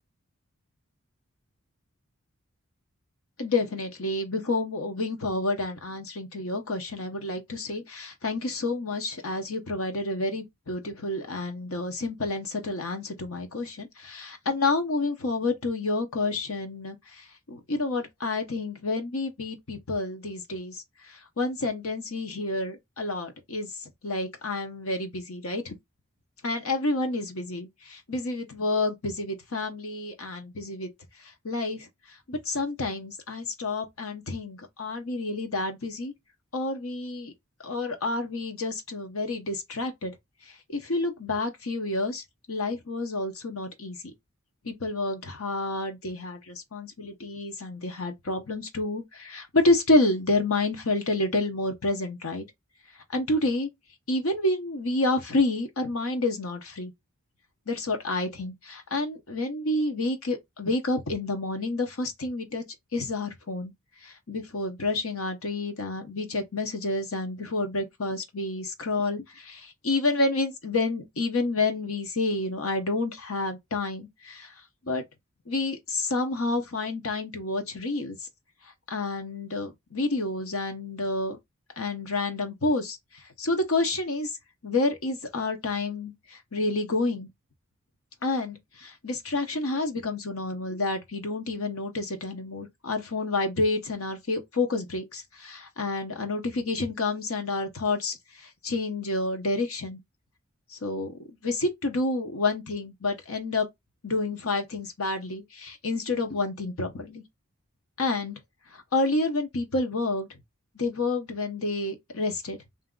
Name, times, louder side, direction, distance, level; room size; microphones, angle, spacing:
voice 1, 3.4-20.8 21.1-25.7 26.4-30.9 31.4-31.9 32.3-36.1 36.5-37.3 37.6-40.2 40.7-44.0 44.6-52.4 53.1-53.7 54.1-56.9 57.7-62.6 62.9-63.7 64.0-74.5 74.8-75.0 75.5-78.2 78.9-81.4 81.8-83.0 83.4-84.3 84.6-87.3 88.2-98.2 98.6-100.0 100.7-101.1 101.4-103.7 104.0-107.2 108.0-108.4 108.7-110.3 110.7-112.6, left 2 dB, 80° left, 1.0 m, -29 dB
3.5 x 2.8 x 3.7 m
head